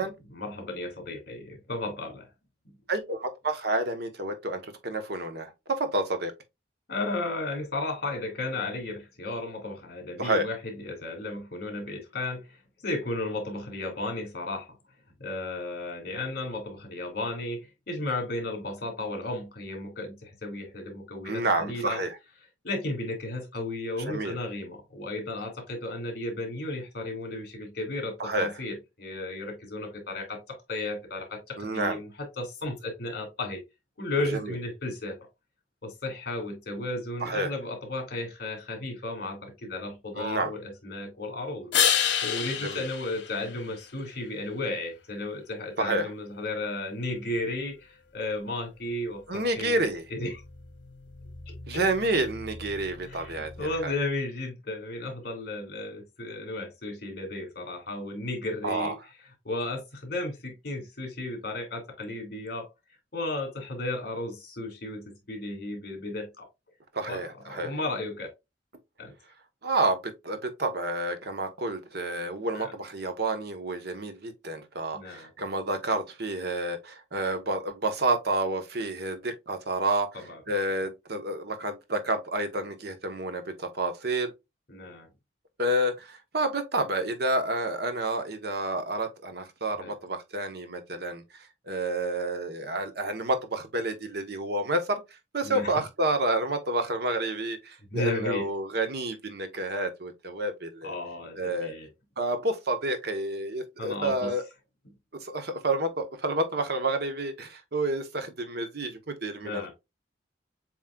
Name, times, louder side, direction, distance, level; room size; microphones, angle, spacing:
voice 1, 0.3-2.3 2.7-2.8 6.9-14.7 15.2-22.0 22.6-32.1 32.4-33.6 34.0-35.2 35.8-41.8 42.2-50.4 51.7-51.8 53.1-59.0 59.4-62.7 63.1-66.5 67.1-68.3 69.0-69.1 72.5-72.7 74.9-75.3 80.1-80.4 80.8-80.9 84.7-85.1 89.8-89.9 95.4-95.8 97.9-98.5 100.8-101.9 103.8-104.3 109.4-109.7, left 2 dB, 55° left, 2.3 m, -34 dB
voice 2, 2.9-6.3 10.2-10.4 21.2-22.2 24.1-24.4 28.2-28.5 31.6-32.0 34.3-34.6 37.2-37.5 40.2-40.5 42.6-42.8 45.8-46.1 49.3-50.0 51.7-53.9 58.6-58.9 66.9-67.7 69.6-80.1 80.5-84.3 85.6-91.2 91.7-95.0 95.3-100.9 101.4-101.7 102.2-104.4 105.2-109.7, right 2 dB, 60° right, 1.0 m, -29 dB
sound 1, 41.7-44.3 50.0-54.0, left 8 dB, 80° left, 1.0 m, -31 dB
7.3 x 3.1 x 2.3 m
head